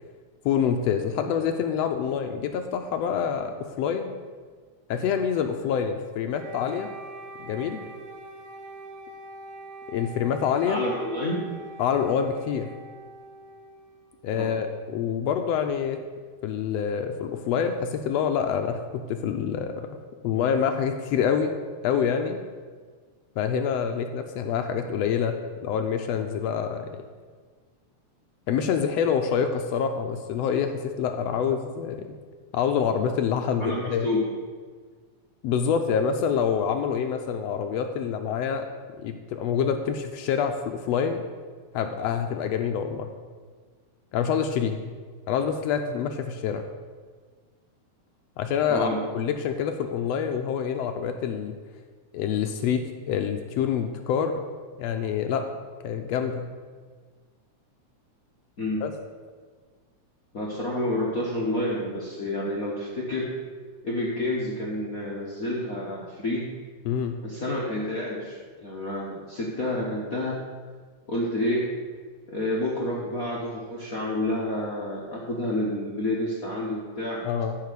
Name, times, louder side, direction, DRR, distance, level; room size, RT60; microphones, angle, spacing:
voice 1, 0.4-4.1 4.9-6.9 7.4-7.8 9.9-10.8 11.8-12.7 14.2-16.0 16.4-19.9 20.2-21.5 21.8-22.4 23.4-26.9 28.5-32.2 32.5-34.1 35.4-38.6 39.0-41.3 41.7-43.1 44.1-44.8 45.3-46.7 48.4-48.9 49.1-51.6 52.1-54.4 54.8-55.5 55.8-56.5 58.8-58.9 66.8-67.2 77.2-77.6, left 7 dB, 75° left, 6 dB, 1.5 m, -26 dB
Wind instrument woodwind instrument, 6.3-14.4, right 2 dB, 70° right, 2.3 m, -44 dB
voice 2, 10.6-11.4 14.3-14.5 33.6-34.2 48.7-49.0 58.6-58.8 60.3-63.4 63.8-66.4 67.2-70.4 71.1-71.7 72.3-77.2, left 1 dB, 50° left, -4 dB, 1.0 m, -29 dB
13.0 x 4.9 x 6.7 m, 1.5 s
omnidirectional pair, 3.4 m